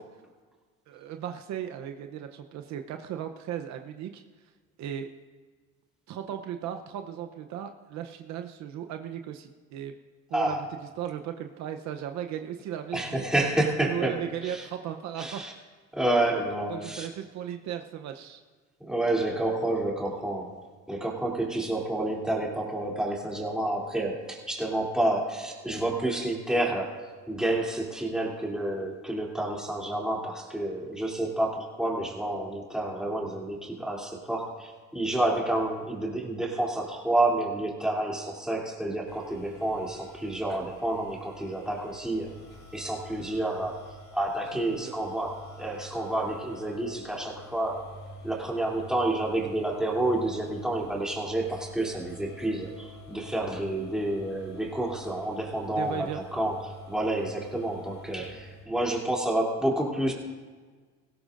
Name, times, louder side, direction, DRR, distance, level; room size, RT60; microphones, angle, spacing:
voice 1, 0.9-4.2 4.8-5.1 6.1-9.9 10.3-10.7 11.0-13.3 13.8-15.4 16.7-18.4 44.7-44.9 55.7-56.2, right 10 dB, 65° right, 6 dB, 0.8 m, -36 dB
voice 2, 12.9-14.1 14.4-14.6 15.2-15.5 15.9-17.1 18.8-20.5 20.9-42.3 42.7-43.8 44.1-47.9 48.2-56.5 56.9-60.1, right 1 dB, ahead, -3 dB, 3.0 m, -29 dB
sound 1, 39.1-58.6, left 1 dB, 35° left, 2.5 m, -47 dB
18.5 x 16.0 x 2.6 m, 1.4 s
cardioid pair, 115°, 30 cm